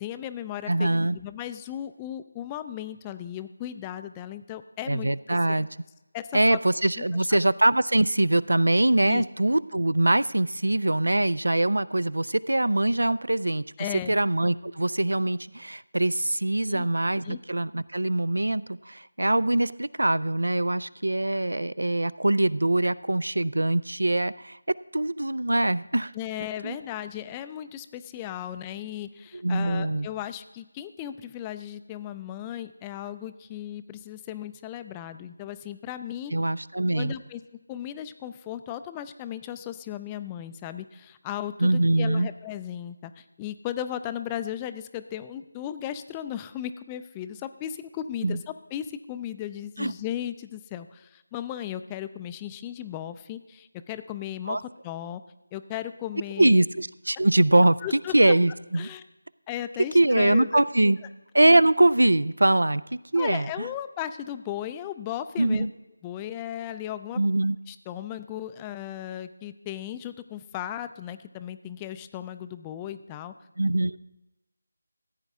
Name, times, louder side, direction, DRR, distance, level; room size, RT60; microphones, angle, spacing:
voice 1, 0.0-0.9 1.1-5.7 6.1-6.6 7.0-7.1 9.1-9.2 13.8-14.2 16.6-16.9 17.2-17.4 26.1-36.3 36.9-37.4 37.7-55.2 55.5-56.6 57.8-58.3 58.8-59.0 59.5-60.6 63.2-65.7 66.0-67.2 67.7-73.3, left 11 dB, 15° left, 12 dB, 0.3 m, -36 dB
voice 2, 0.7-1.2 4.9-5.7 6.3-13.6 14.1-26.1 26.6-26.8 29.3-30.1 36.3-37.1 41.6-42.3 48.2-48.4 49.8-49.9 54.5-54.6 56.4-57.8 58.1-58.9 59.9-61.0 61.3-63.7 65.4-65.7 67.2-67.6 73.6-74.0, right 1 dB, 80° right, 19 dB, 0.3 m, -23 dB
15.0 x 8.8 x 3.5 m, 1.0 s
figure-of-eight pair, 165°, 0 cm